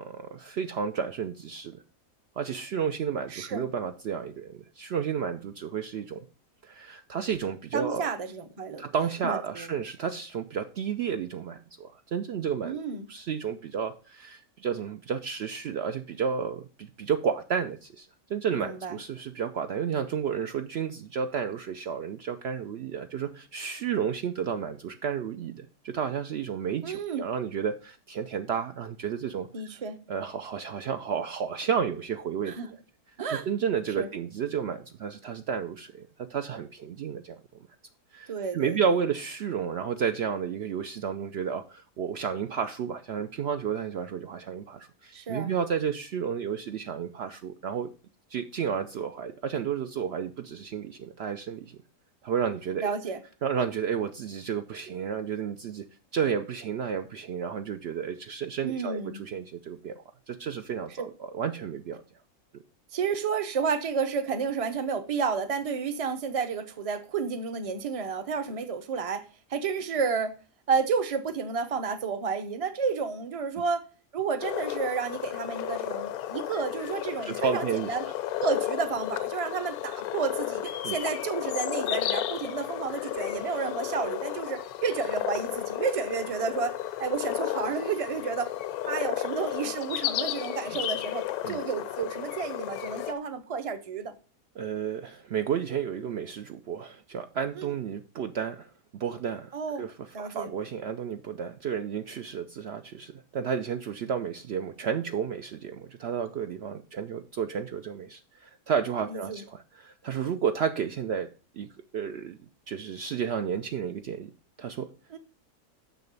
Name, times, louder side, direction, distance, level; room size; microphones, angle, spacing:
voice 1, 0.0-1.8 2.4-6.3 6.6-8.1 8.8-12.8 13.1-29.5 30.1-32.5 33.5-37.4 38.1-47.9 48.3-51.7 52.2-52.9 53.4-55.9 56.1-62.0 77.2-78.0 80.8-81.0 91.4-91.6 94.6-98.7 99.0-111.3 111.5-111.7 111.9-112.4 112.7-114.3 114.6-114.9, right 7 dB, 80° right, 0.5 m, -32 dB
voice 2, 3.3-3.6 7.7-8.8 9.2-9.7 12.6-13.1 18.5-19.0 26.8-27.3 29.5-30.0 32.5-32.7 33.2-33.5 34.0-34.1 38.3-38.8 45.1-45.5 52.8-53.2 58.6-59.2 62.9-70.4 70.7-73.8 74.1-78.0 78.4-88.5 88.8-94.1 97.6-97.7 99.5-99.9 100.1-100.5 109.1-109.4 115.1-115.2, right 5 dB, 35° right, 0.5 m, -31 dB
sound 1, 74.4-93.1, left 13 dB, 70° left, 1.0 m, -33 dB
6.6 x 6.3 x 5.2 m
omnidirectional pair, 1.7 m